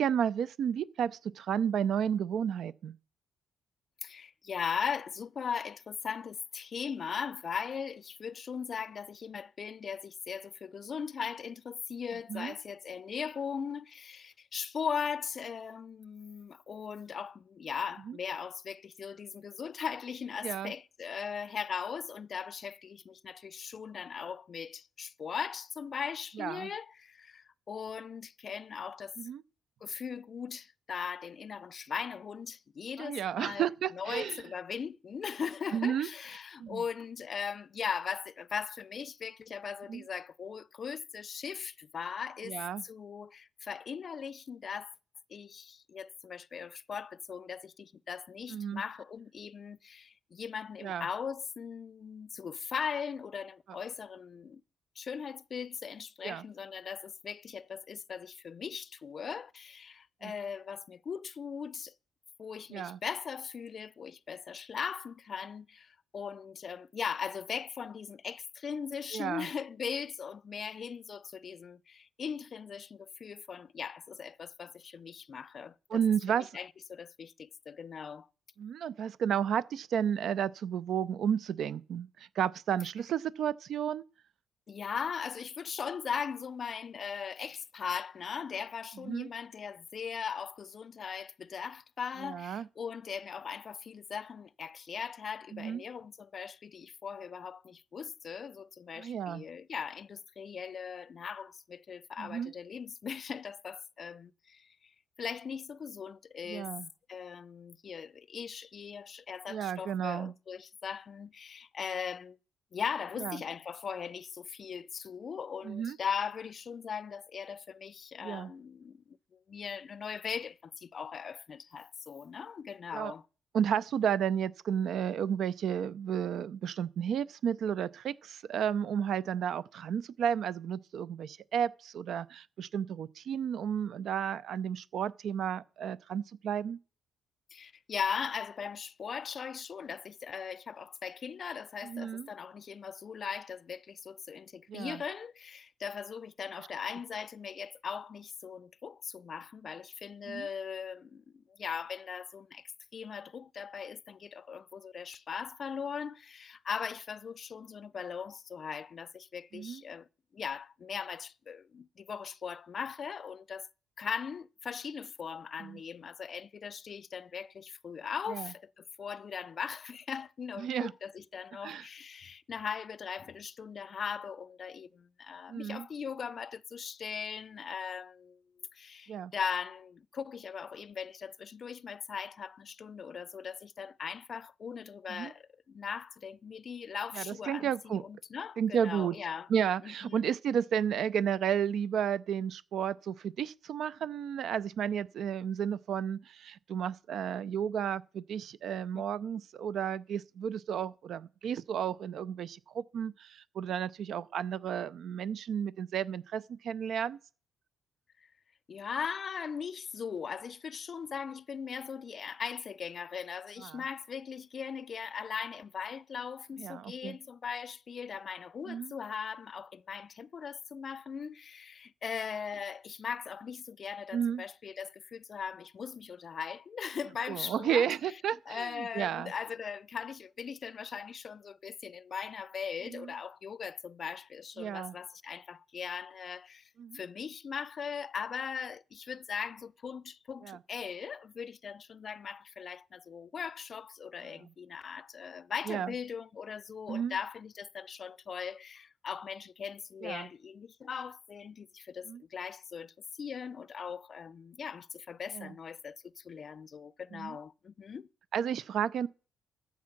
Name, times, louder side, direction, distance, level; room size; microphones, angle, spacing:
voice 1, 0.0-3.0 12.3-12.5 18.1-18.2 20.4-20.7 26.4-26.7 29.2-29.4 33.0-34.4 35.7-36.1 36.6-36.8 39.9-40.0 42.4-42.8 48.5-48.8 50.8-51.1 56.2-56.4 60.2-60.3 62.7-63.0 69.1-69.5 75.9-76.5 78.6-84.0 89.0-89.3 92.2-92.7 95.5-95.8 99.0-99.4 102.2-102.5 106.5-106.9 109.5-110.3 113.2-113.4 115.6-116.0 118.2-118.5 122.9-123.1 123.5-136.8 141.8-142.3 144.7-145.0 150.3-150.5 159.5-159.8 165.6-165.8 168.3-168.5 170.6-170.9 171.6-171.9 175.5-175.9 179.1-179.3 185.1-185.3 187.1-188.0 188.6-189.2 189.5-207.2 213.6-213.8 216.6-217.2 218.7-218.9 224.1-224.4 227.3-229.3 232.8-233.1 234.6-235.0 236.8-237.0 240.4-240.6 244.2-244.4 245.7-245.9 246.9-247.2 250.0-250.3 252.1-252.2 255.3-255.5 257.1-257.4 258.3-259.1, right 8 dB, 70° right, 0.5 m, -32 dB
voice 2, 4.0-29.1 29.8-33.7 33.9-42.6 42.8-44.9 45.3-54.6 55.0-61.9 62.4-76.0 76.3-78.3 84.7-104.8 105.2-106.7 107.1-112.4 112.7-123.2 137.5-163.7 164.0-189.5 189.8-190.2 208.7-227.9 228.5-258.1, left 6 dB, 50° left, 0.5 m, -39 dB
14.0 x 7.1 x 5.9 m
cardioid pair, 90°, 0 cm